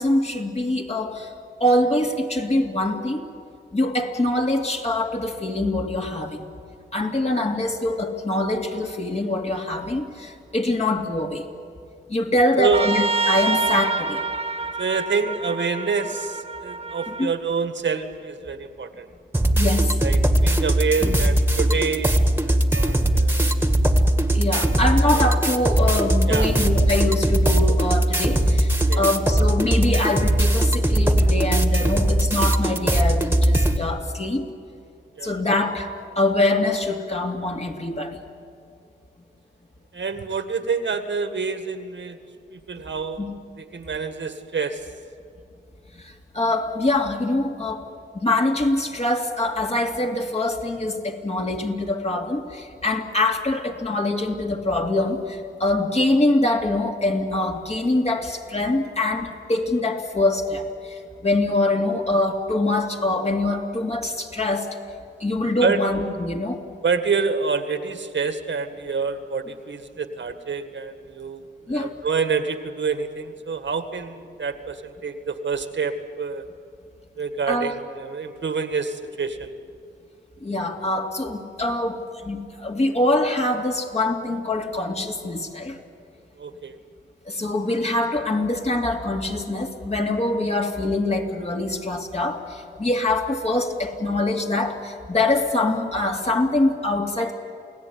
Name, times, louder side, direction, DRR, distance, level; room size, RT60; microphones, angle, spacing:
voice 1, 0.0-1.3 1.6-3.3 3.7-6.5 6.9-11.5 12.1-14.2 17.1-17.3 19.6-20.0 21.0-21.2 24.3-34.4 35.2-38.2 43.2-43.3 45.9-47.9 48.1-64.7 65.2-66.6 71.7-71.9 77.5-77.7 80.4-85.8 87.3-97.3, left 2 dB, 35° left, 2 dB, 2.8 m, -24 dB
voice 2, 12.6-12.9 14.8-19.1 20.0-23.6 24.5-24.8 25.1-25.3 26.3-26.5 28.9-29.1 35.2-35.3 39.9-42.2 42.5-44.9 65.6-65.8 66.8-71.4 71.7-76.4 77.2-79.5 86.4-86.8, right 5 dB, 70° right, 8 dB, 1.9 m, -27 dB
Trumpet, 12.7-17.3, right 4 dB, 30° right, 1.5 m, -27 dB
sound 1, 19.3-33.8, right 1 dB, 10° right, 1.9 m, -20 dB
28.5 x 18.0 x 9.7 m, 2.4 s
wide cardioid pair, 85°, 20 cm